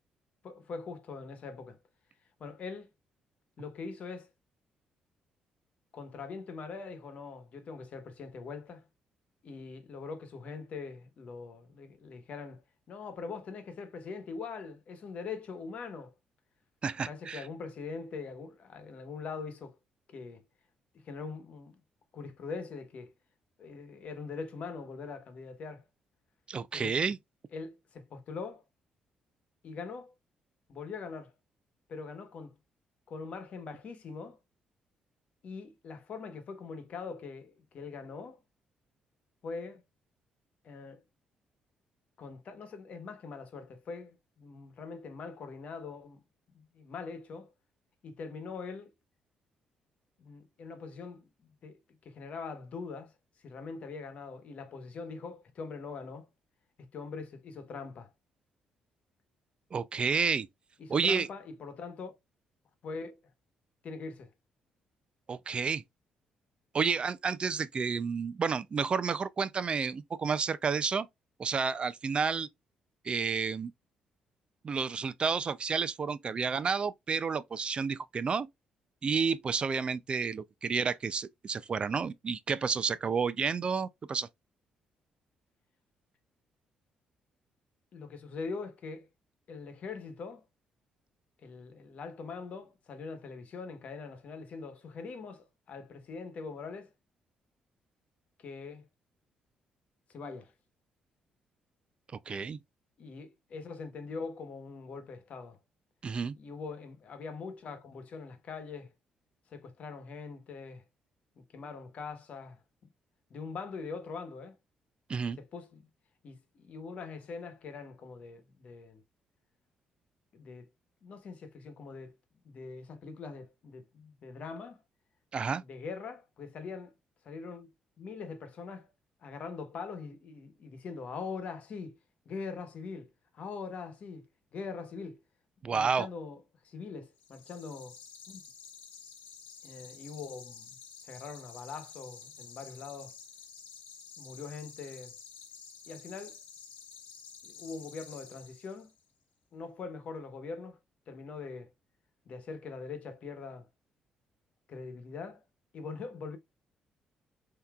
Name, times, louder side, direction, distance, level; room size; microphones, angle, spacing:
voice 1, 0.4-1.8 2.4-2.9 3.6-4.3 5.9-8.9 9.4-12.6 12.9-16.1 17.1-19.8 20.1-20.4 20.9-21.8 22.1-23.1 23.6-25.8 26.7-27.0 27.5-28.6 29.6-30.1 30.7-31.3 31.9-32.6 33.1-34.4 35.4-38.4 39.4-39.8 40.6-41.0 42.2-46.2 46.5-47.5 48.0-48.9 50.2-53.1 53.4-56.3 56.9-58.1 60.8-62.2 62.8-63.2 63.8-64.3 87.9-89.0 89.5-90.4 91.4-96.9 98.4-98.8 100.1-100.5 103.0-105.6 106.3-108.9 109.5-110.8 111.4-112.6 113.3-114.5 115.4-115.9 116.2-119.0 120.3-120.7 121.0-122.1 122.4-124.8 125.6-126.9 127.2-127.7 128.0-128.9 129.2-131.9 132.2-134.2 134.5-135.2 135.7-137.9 138.3-138.4 139.6-140.8 141.0-143.2 144.2-145.1 145.9-146.4 147.4-148.9 149.5-150.8 151.1-151.7 152.2-153.7 154.7-155.4 155.7-156.4, left 4 dB, 60° left, 1.1 m, -42 dB
voice 2, 16.8-17.4 26.5-27.2 59.7-60.5 60.9-61.3 65.3-65.8 66.7-71.1 71.4-72.5 73.0-73.7 74.6-78.5 79.0-84.3 102.3-102.6 106.0-106.4 115.1-115.4 125.3-125.6 135.6-136.1, right 5 dB, 40° right, 0.4 m, -30 dB
sound 1, 137.2-149.0, left 7 dB, 80° left, 1.0 m, -51 dB
5.6 x 2.8 x 2.4 m
supercardioid pair, 75°, 3 cm